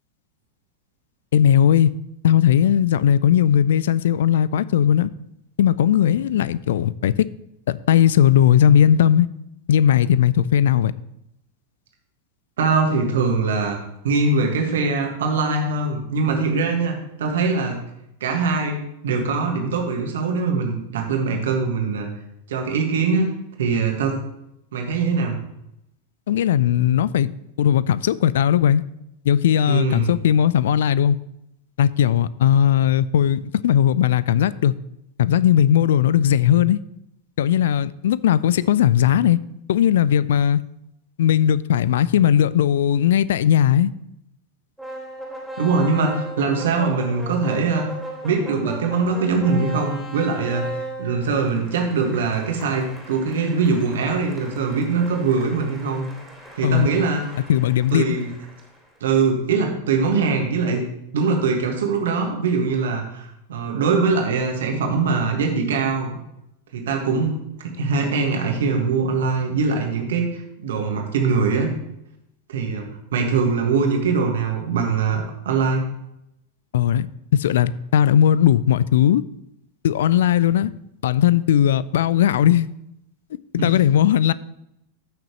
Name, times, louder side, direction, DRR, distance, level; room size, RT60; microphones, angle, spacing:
voice 1, 1.3-1.9 2.2-5.1 5.6-7.3 7.7-9.3 9.7-10.9 26.3-27.3 27.6-28.8 29.2-31.2 31.8-34.7 35.2-36.8 37.4-39.4 39.7-40.6 41.2-43.9 56.6-56.9 57.5-58.2 76.7-79.2 79.8-80.7 81.0-82.7 83.5-84.3, left 10 dB, 60° left, 19 dB, 0.3 m, -17 dB
voice 2, 12.6-13.8 14.0-17.8 18.2-22.1 22.5-23.3 23.6-24.2 24.7-25.4 29.7-30.1 45.6-47.9 48.2-50.7 51.0-56.1 56.6-57.5 57.9-58.3 59.0-60.9 61.1-66.2 66.7-71.7 72.5-75.8 83.6-83.7, right 4 dB, 60° right, 2 dB, 1.9 m, -22 dB
sound 1, 44.8-59.0, right 1 dB, ahead, 2.9 m, -37 dB
14.5 x 6.3 x 3.1 m, 0.83 s
figure-of-eight pair, 90°, 0 cm